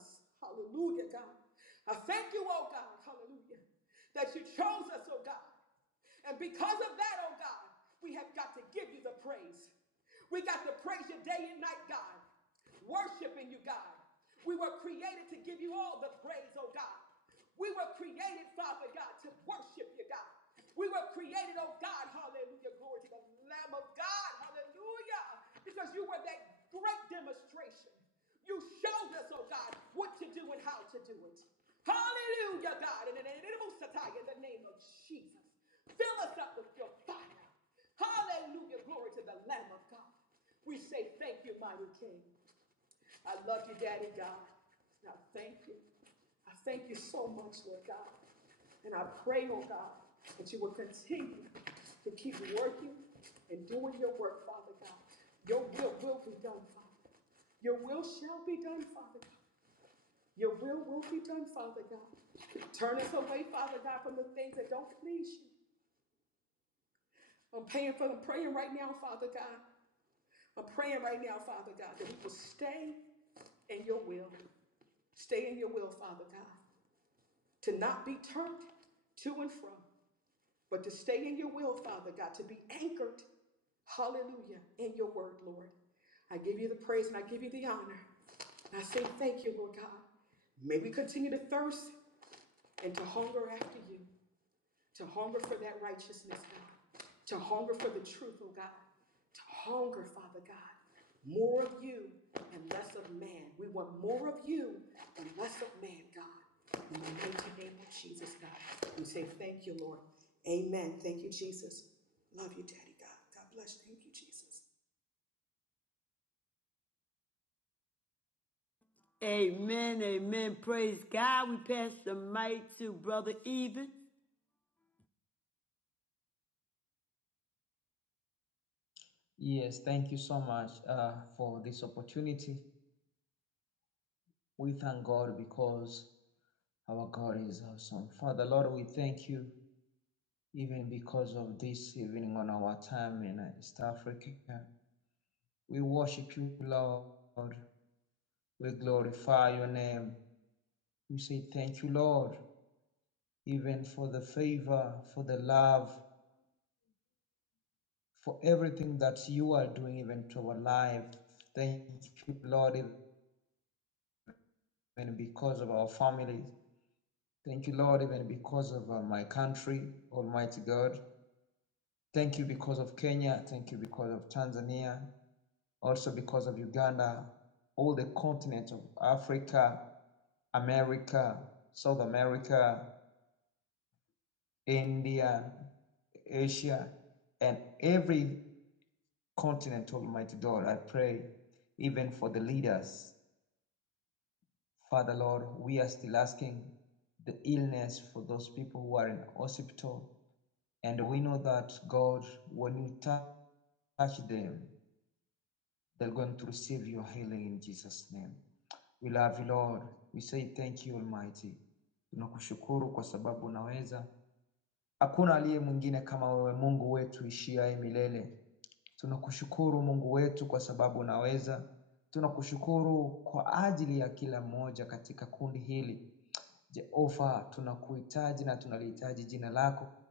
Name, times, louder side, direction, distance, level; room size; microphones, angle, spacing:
voice 1, 0.0-1.3 1.6-3.6 4.0-5.5 6.1-7.7 8.0-9.5 10.1-12.2 12.7-13.9 14.4-17.0 17.6-20.3 20.8-25.4 25.8-26.4 26.7-27.8 28.5-31.3 31.8-35.2 35.9-37.5 38.0-40.1 40.7-42.2 43.1-44.5 45.0-45.8 46.5-48.3 48.7-50.0 50.2-51.5 51.8-56.9 57.6-59.1 60.4-65.5 67.2-69.6 70.3-72.9 73.4-74.4 75.2-76.5 77.6-78.5 79.2-79.8 80.7-83.1 83.9-85.7 86.3-90.0 90.6-91.9 92.2-92.4 92.8-94.0 94.9-98.8 99.3-102.1 102.5-106.4 106.7-110.0 110.4-111.8 112.3-114.4, equal, 20° right, 1.4 m, -42 dB
voice 2, 119.2-123.9, left 1 dB, 5° left, 0.3 m, -36 dB
voice 3, 129.4-132.6 134.6-136.0 136.9-139.5 140.5-144.6 145.7-147.0 147.4-147.6 148.6-150.1 151.1-152.3 153.5-155.9 158.3-161.0 161.5-162.0 162.4-162.9 165.0-166.4 167.5-171.0 172.1-175.1 175.8-177.2 177.8-179.8 180.5-181.4 181.8-182.8 184.7-185.7 186.3-186.9 187.4-188.4 189.4-191.2 191.8-193.1 194.9-196.6 197.3-200.0 200.8-203.2 204.0-204.6 206.0-208.3 209.0-209.8 210.1-211.5 212.1-214.1 215.0-218.3 219.0-221.6 222.1-226.0 226.7-229.9, left 7 dB, 35° left, 0.9 m, -34 dB
8.7 x 5.0 x 5.8 m
hypercardioid pair, 50°, 47 cm